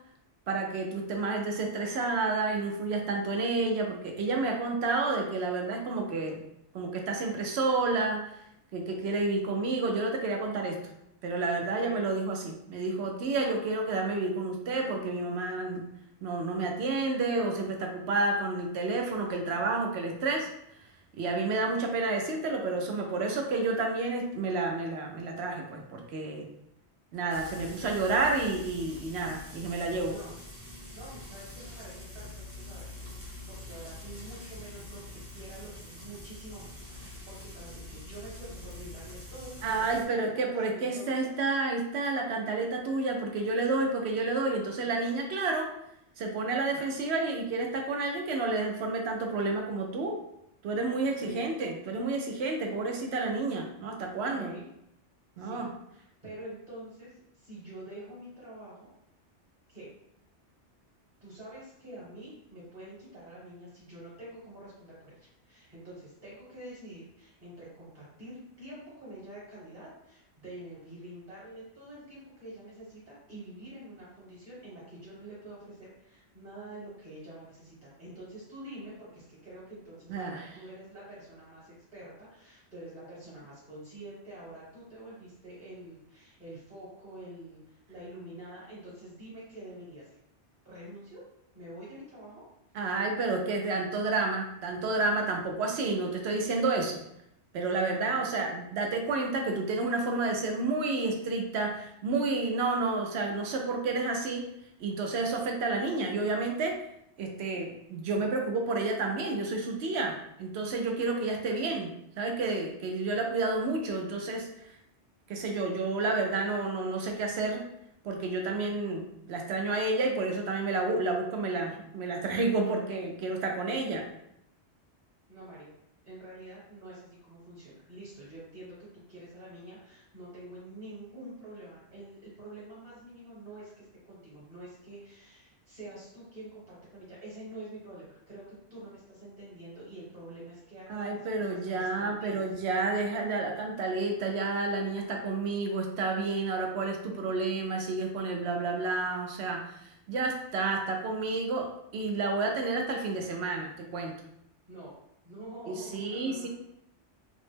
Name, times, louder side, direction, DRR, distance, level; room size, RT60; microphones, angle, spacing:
voice 1, 0.5-6.4 6.7-8.4 8.7-10.8 11.2-15.8 16.2-20.5 21.2-26.5 27.1-30.1 39.6-45.7 46.2-50.2 50.6-54.5 55.4-55.7 80.1-80.5 92.7-97.0 97.5-104.4 104.8-106.8 107.2-114.7 115.3-117.6 118.0-124.0 140.9-154.1 155.7-156.5, right 3 dB, 70° right, 2 dB, 0.9 m, -30 dB
Frying (food), 27.3-40.1, left 1 dB, 15° right, 0.6 m, -45 dB
voice 2, 30.9-41.3 51.2-51.5 54.3-54.6 55.4-55.6 55.9-58.9 59.7-59.9 61.2-90.2 90.6-91.2 91.5-92.4 97.9-98.3 125.3-125.7 126.0-142.4 154.7-154.9 155.2-156.5, right 1 dB, 40° right, -8 dB, 1.3 m, -47 dB
3.5 x 2.1 x 3.3 m, 0.77 s
omnidirectional pair, 1.2 m